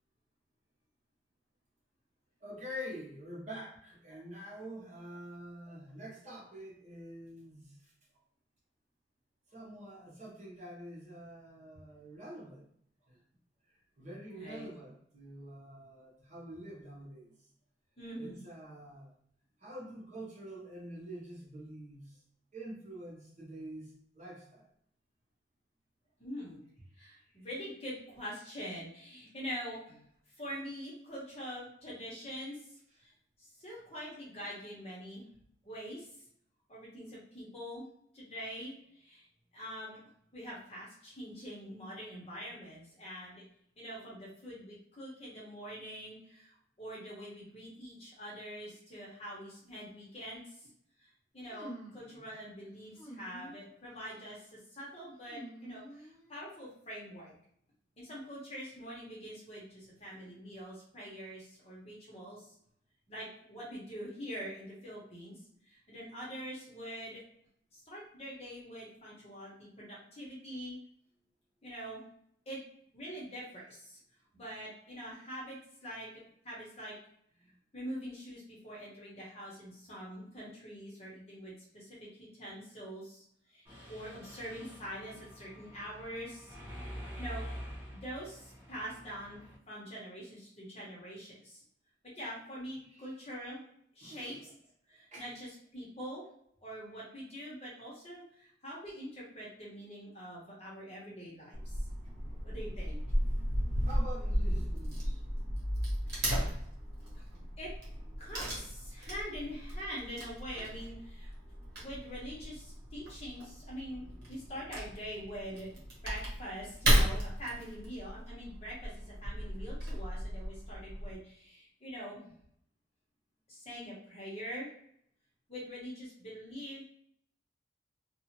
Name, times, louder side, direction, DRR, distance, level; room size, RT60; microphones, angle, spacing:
voice 1, 2.4-7.8 9.5-12.7 13.1-13.2 13.7-17.3 18.2-19.1 19.6-22.2 22.5-24.7 52.0-52.3 77.4-77.5 92.9-93.1 94.0-94.4 95.1-95.3 103.8-105.2, equal, 40° right, -5 dB, 1.0 m, -46 dB
voice 2, 14.3-14.7 18.0-18.4 26.2-26.6 27.0-30.0 30.4-33.1 33.4-35.3 35.6-36.1 36.7-37.9 38.1-38.7 39.0-39.2 39.5-40.0 40.3-43.4 43.8-46.5 46.8-50.6 51.0-51.1 51.3-54.4 54.7-57.3 58.0-62.4 63.1-65.3 65.7-67.2 67.7-70.7 71.6-72.0 72.5-72.6 72.9-74.0 74.3-76.1 76.4-77.0 77.7-83.2 83.5-86.5 87.2-87.4 87.9-91.6 92.2-93.6 93.9-94.4 94.9-96.2 96.6-101.7 102.4-103.0 106.0-106.6 107.6-107.7 108.2-111.3 111.8-114.0 114.3-122.3 123.5-124.7 125.5-126.8, equal, 35° left, -5 dB, 1.1 m, -44 dB
sound 1, 51.5-52.1 52.9-53.6 54.0-54.4 55.2-56.4, right 1 dB, 15° left, 0.6 m, -49 dB
Mechanisms, 83.7-89.6, equal, 10° right, 0.9 m, -46 dB
Wood / Tearing, 101.5-121.1, equal, 55° right, 1.1 m, -35 dB
2.7 x 2.4 x 2.9 m, 0.67 s
head